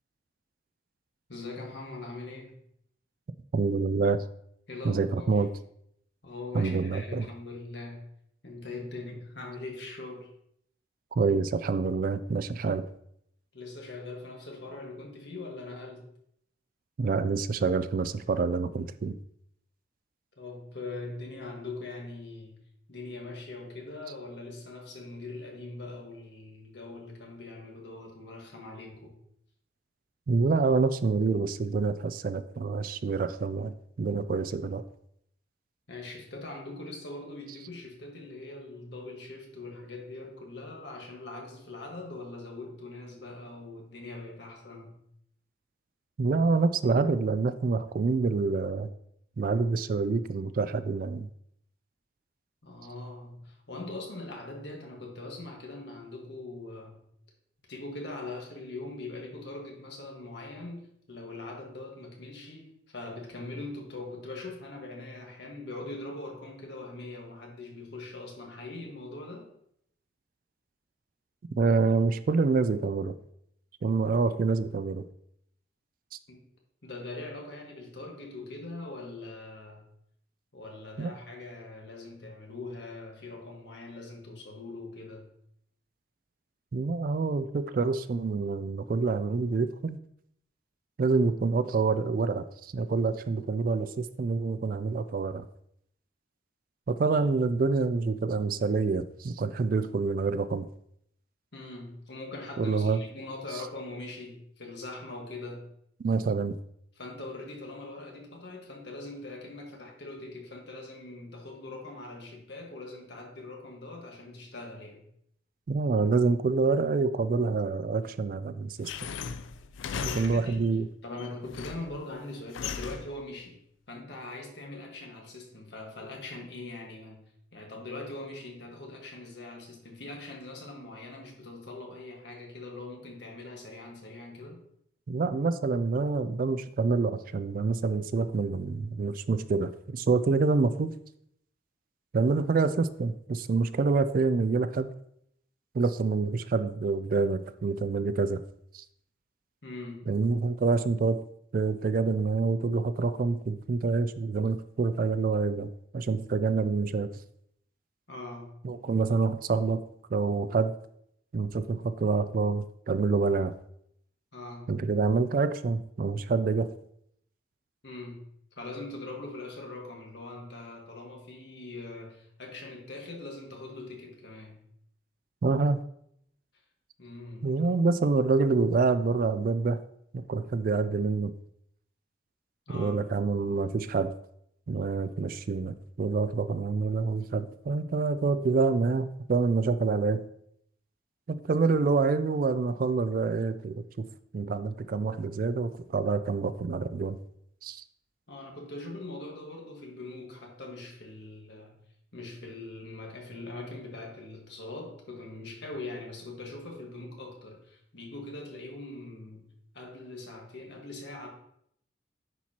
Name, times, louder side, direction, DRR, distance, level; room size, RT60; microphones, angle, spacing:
voice 1, 1.3-2.6 4.7-5.4 6.2-8.0 8.4-10.3 13.5-16.1 20.4-22.6 22.9-29.1 35.9-45.0 52.6-57.0 57.7-69.5 76.3-76.5 76.8-79.8 80.5-85.3 97.1-97.2 101.5-105.7 106.9-115.0 119.9-120.8 121.0-123.6 123.9-127.2 127.5-134.6 149.6-150.1 158.1-158.5 164.3-164.7 167.8-168.2 168.6-174.6 177.0-177.5 182.7-183.0 198.3-201.7 202.1-209.5 209.7-211.3, left 2 dB, 65° left, 1 dB, 1.5 m, -42 dB
voice 2, 3.5-4.2 4.8-5.5 6.5-7.2 11.1-12.8 17.0-19.1 30.3-33.7 34.0-34.8 46.2-48.9 49.4-51.3 71.6-73.1 73.8-75.0 81.0-81.1 86.7-90.0 91.0-95.5 96.9-100.7 102.6-103.0 106.0-106.5 115.7-118.9 120.2-120.9 135.1-140.9 142.1-144.9 145.7-148.4 148.7-148.8 150.1-151.2 151.5-157.1 158.6-159.8 160.1-160.7 161.3-163.5 164.7-166.7 175.4-175.8 177.4-179.8 180.1-181.3 182.7-184.1 184.7-190.2 191.3-194.1 194.3-197.2 197.6-197.8, right 4 dB, 50° right, 13 dB, 0.3 m, -27 dB
sound 1, 118.8-120.7 121.2-122.0 122.5-123.2, left 6 dB, 85° left, 0.4 m, -37 dB
9.9 x 4.5 x 2.9 m, 0.71 s
head